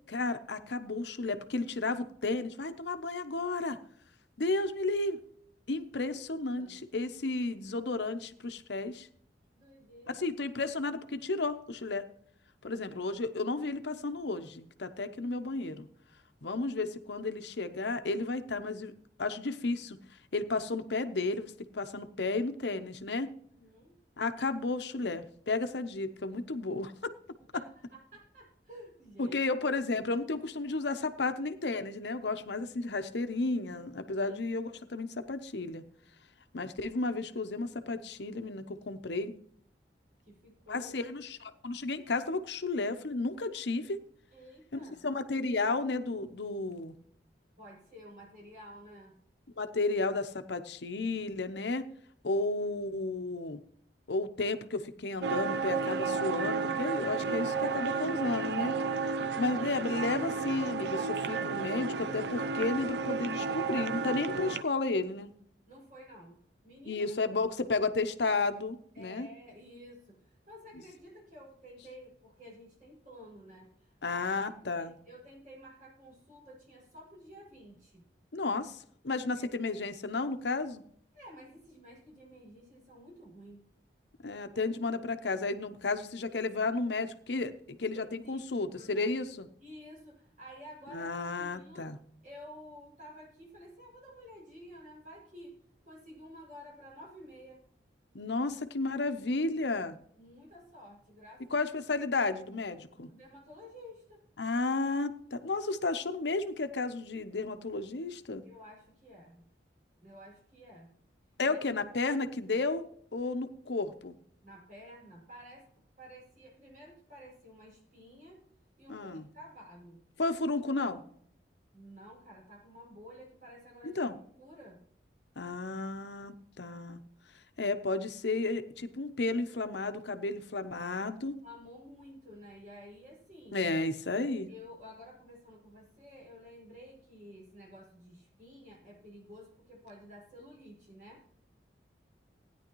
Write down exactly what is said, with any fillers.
Cara, acabou o chulé, porque ele tirava o tênis, vai tomar banho agora. Deus me livre. Impressionante esse desodorante para os pés. Assim, tô impressionada porque tirou o chulé. Por exemplo, hoje eu não vi ele passando hoje, que tá até aqui no meu banheiro. Vamos ver se quando ele chegar, ele vai estar, mas eu acho difícil. Ele passou no pé dele, você tem que passar no pé e no tênis, né? Acabou o chulé. Pega essa dica, muito boa. Porque eu, por exemplo, eu não tenho o costume de usar sapato nem tênis, né? Eu gosto mais assim de rasteirinha, apesar de eu gostar também de sapatilha. Mas teve uma vez que eu usei uma sapatilha, menina, que eu comprei. Passei no shopping. Quando eu cheguei em casa, tava com chulé. Eu falei, nunca tive. Eu não sei se é o material, né, do, do Pode ser o material, né? material da sapatilha, né? Ou, ou o tempo que eu fiquei andando, o pé acaba suando, porque eu acho que é isso que acaba causando, né? Mas, Débora, leva assim, amiga, seu filho no médico, até porque nem para poder descobrir. Não tá nem indo pra escola ele, né? Não foi, não. E isso é Menino, bom que você pega o atestado, né? é isso. Então, você acredita que eu tentei, porque a gente tem plano, né? Ah, tá. Eu tentei marcar consulta, tinha só pro dia vinte. Nossa, mas não aceita emergência, não, no caso? É, mas esses médicos de emergência, eles são muito ruins. É, até a gente manda para casa. Aí, no caso, você já quer levar no médico que, que ele já tem consulta, seria isso? Isso. Aí agora de Ah, manhã tá. eu tava aqui e falei assim, eu vou dar uma olhadinha, né? Vai que consegui uma agora para nove e meia. Nossa, que maravilha! Muita sorte, E graças qual a a Deus. especialidade do médico? Dermatologista. Ah, tá. Nossa, você está achando mesmo que é caso de dermatologista? Eu acho que é. Eu acho que é. É o quê? Na perna que deu ou no corpo? Na perna, parece, parecia, primeiro que parecia uma espinha e um Ah. fio cavado. Foi o furúnculo, não? Não, cara, tá com uma bolha que parece agora de Então. loucura. Ah, tá. É, pode ser é, tipo um pelo inflamado, um cabelo inflamado. Inflamou muito, né? E aí, assim, É, isso aí. eu agora conversando com você, eu lembrei que esse negócio de espinha é perigoso porque pode dar celulite, né?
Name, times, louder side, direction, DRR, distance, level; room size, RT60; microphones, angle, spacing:
voice 1, 0.1-3.8 4.4-5.2 5.7-9.1 10.1-12.0 12.6-15.9 16.4-18.9 19.2-20.0 20.3-23.3 24.2-27.1 29.2-35.8 36.5-39.3 40.7-44.0 44.7-46.9 49.6-51.9 52.2-53.6 54.1-58.8 59.4-65.3 66.9-69.3 74.0-75.0 78.3-80.8 84.2-89.5 90.9-92.0 98.1-100.0 101.5-103.1 104.4-108.4 111.4-112.8 113.1-114.2 118.9-119.3 120.2-121.0 123.8-124.1 125.4-127.0 127.6-131.4 133.5-134.5, left 3 dB, 75° left, 9 dB, 0.8 m, -33 dB
voice 2, 6.1-6.8 9.5-10.2 12.7-12.8 23.5-24.0 27.5-29.4 34.2-34.4 40.2-40.9 44.3-45.0 47.6-49.2 65.7-66.4 66.6-67.4 68.9-78.0 79.3-79.5 81.1-83.6 87.8-89.1 89.6-91.9 92.2-95.6 95.9-97.6 100.2-101.6 103.1-104.2 108.4-109.5 110.0-110.9 111.4-111.6 114.4-115.7 116.0-118.4 118.8-120.0 121.7-124.0 124.4-124.8 131.4-133.6 134.5-141.2, equal, 45° right, -3 dB, 6.1 m, -52 dB
sound 1, 55.2-64.6, right 5 dB, 70° right, 0.5 m, -32 dB
16.5 x 9.9 x 3.0 m, 0.64 s
head